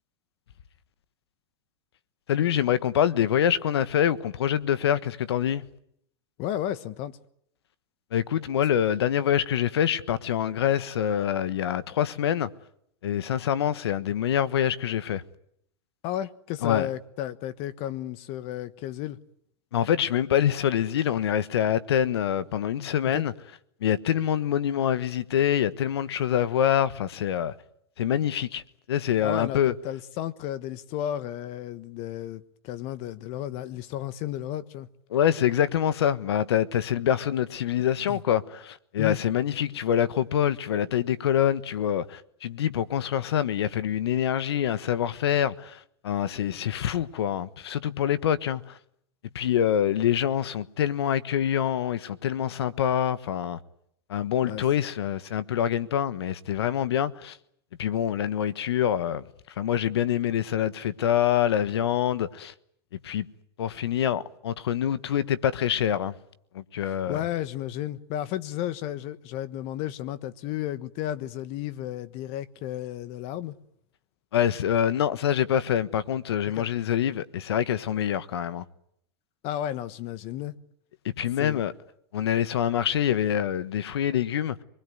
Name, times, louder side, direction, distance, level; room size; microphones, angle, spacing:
voice 1, 2.3-5.7 8.1-12.5 13.0-15.2 16.6-16.9 19.7-23.3 23.8-27.5 28.0-28.6 28.9-29.7 35.1-45.8 46.0-48.8 49.3-53.6 54.1-57.4 57.8-59.2 59.6-62.5 63.0-63.2 63.6-66.1 66.5-67.2 74.3-78.6 81.2-81.7 82.1-84.5, left 10 dB, 80° left, 1.3 m, -25 dB
voice 2, 6.4-7.2 16.0-19.2 23.1-23.2 29.2-34.9 38.1-38.2 39.0-39.2 54.4-54.6 66.9-73.6 76.5-76.9 79.4-80.5 81.4-81.6, left 12 dB, 45° left, 1.4 m, -33 dB
25.5 x 20.5 x 9.3 m
hypercardioid pair, 130°, 13 cm